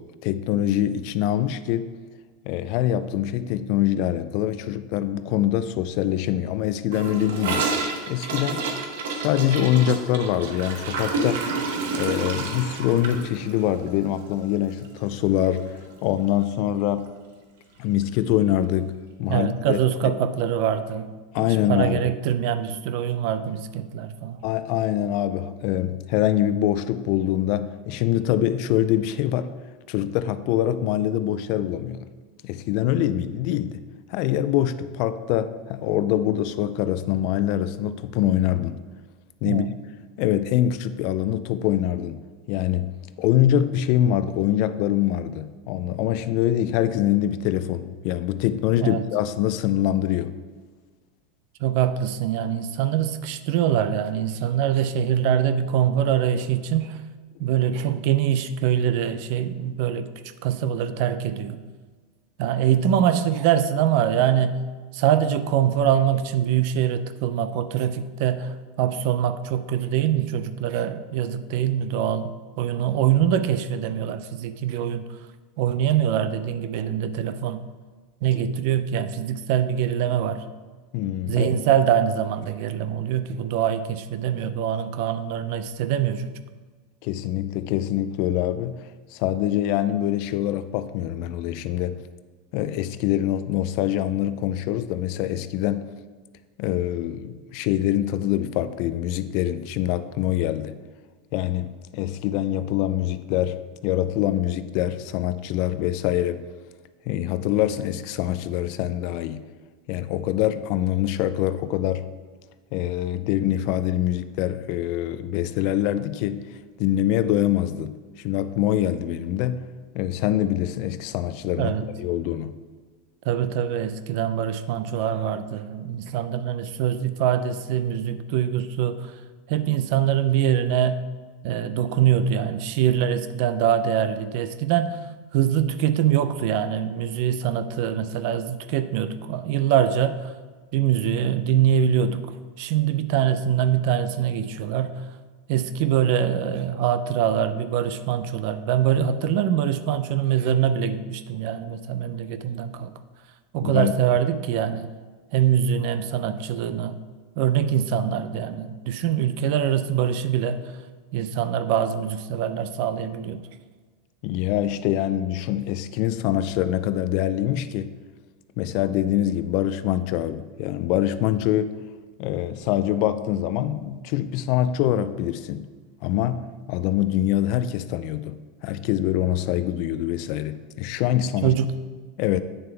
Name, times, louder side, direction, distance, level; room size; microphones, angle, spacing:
voice 1, 0.0-1.9 2.5-7.7 8.1-8.6 9.2-11.5 11.9-17.1 17.8-18.9 19.2-19.8 21.3-22.1 24.4-29.5 29.9-32.1 32.4-33.8 34.1-38.8 39.4-39.7 40.2-42.9 43.2-50.3 78.4-78.5 80.9-81.5 87.0-92.0 92.5-95.9 96.6-100.8 101.3-106.4 107.1-109.5 109.9-112.1 112.7-118.0 118.2-119.6 119.9-121.7 122.0-122.6 153.6-153.9 164.2-167.9 168.6-171.8 172.2-175.7 176.0-181.6 182.2-182.4, left 12 dB, 55° left, 0.4 m, -24 dB
Gurgling / Toilet flush, 6.9-15.2 15.4-15.6 15.9-16.3 16.6-16.7 17.0-17.1 18.0-18.1, right 3 dB, 85° right, 1.1 m, -30 dB
voice 2, 19.3-24.4 39.4-39.7 48.8-49.0 51.6-57.0 57.4-60.1 60.4-61.6 62.4-64.6 64.9-75.1 75.6-77.6 78.2-80.4 81.3-86.3 121.6-121.9 123.3-129.1 129.5-131.0 131.4-135.0 135.3-140.3 140.7-142.3 142.6-145.0 145.5-152.9 153.5-154.9 155.3-157.0 157.4-160.7 161.1-163.4 181.4-181.7, right 9 dB, 60° right, 0.5 m, -23 dB
8.8 x 6.8 x 3.3 m
supercardioid pair, 150°, 0 cm